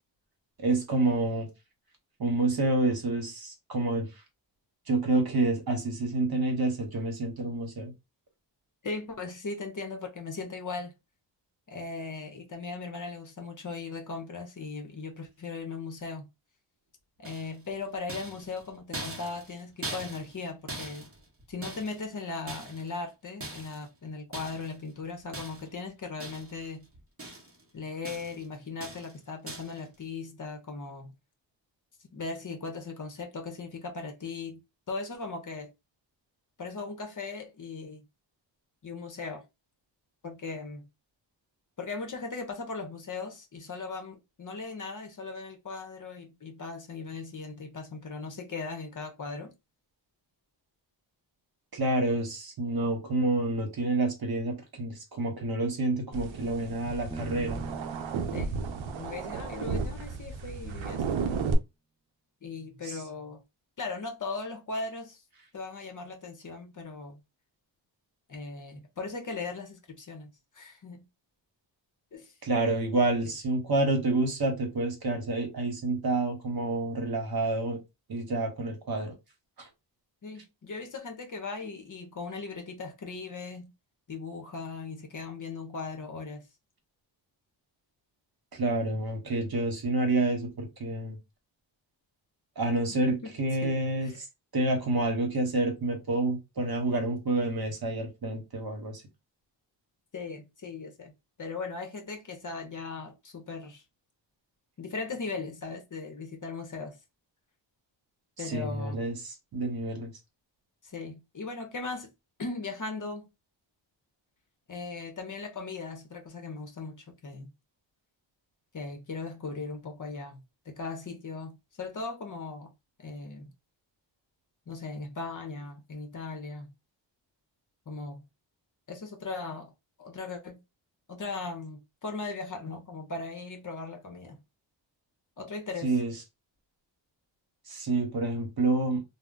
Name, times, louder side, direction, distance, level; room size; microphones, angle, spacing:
voice 1, 0.6-1.5 2.2-4.1 4.9-7.9 51.7-57.6 62.8-63.0 72.4-77.8 78.1-79.1 79.6-79.7 88.5-91.2 92.6-94.3 94.5-99.0 108.4-109.1 109.5-110.1 135.8-136.1 137.7-139.0, right 2 dB, 50° right, 1.0 m, -28 dB
voice 2, 8.8-10.9 11.7-16.3 17.2-21.1 21.5-26.9 27.7-31.1 32.1-34.6 34.9-35.7 36.6-38.1 38.8-39.4 40.2-40.9 41.8-49.5 58.3-58.5 59.0-61.0 62.4-63.4 63.8-65.2 65.5-67.2 68.3-70.3 70.5-71.1 72.1-72.3 80.2-83.7 84.1-86.4 93.1-93.3 93.6-93.8 94.0-94.2 100.1-101.1 101.4-103.8 104.8-107.0 108.4-109.0 110.8-112.1 112.4-113.3 114.7-117.5 118.7-122.7 123.0-123.5 124.7-126.7 127.9-128.2 128.9-129.7 130.0-130.6 131.1-134.4 135.4-135.9, left 4 dB, 40° left, 0.7 m, -38 dB
sound 1, 17.2-17.7 18.1-20.4 20.7-22.1 22.5-23.0 23.4-23.9 24.3-24.8 25.3-25.8 26.2-26.7 26.9-27.6 28.0-28.5 28.8-29.2 29.5-29.8, right 2 dB, 30° right, 0.9 m, -41 dB
sound 2, 56.1-61.5, right 5 dB, 85° right, 0.6 m, -33 dB
Bass guitar, 57.1-60.6, right 3 dB, 5° right, 0.4 m, -43 dB
2.2 x 2.0 x 3.7 m
wide cardioid pair, 80°, 45 cm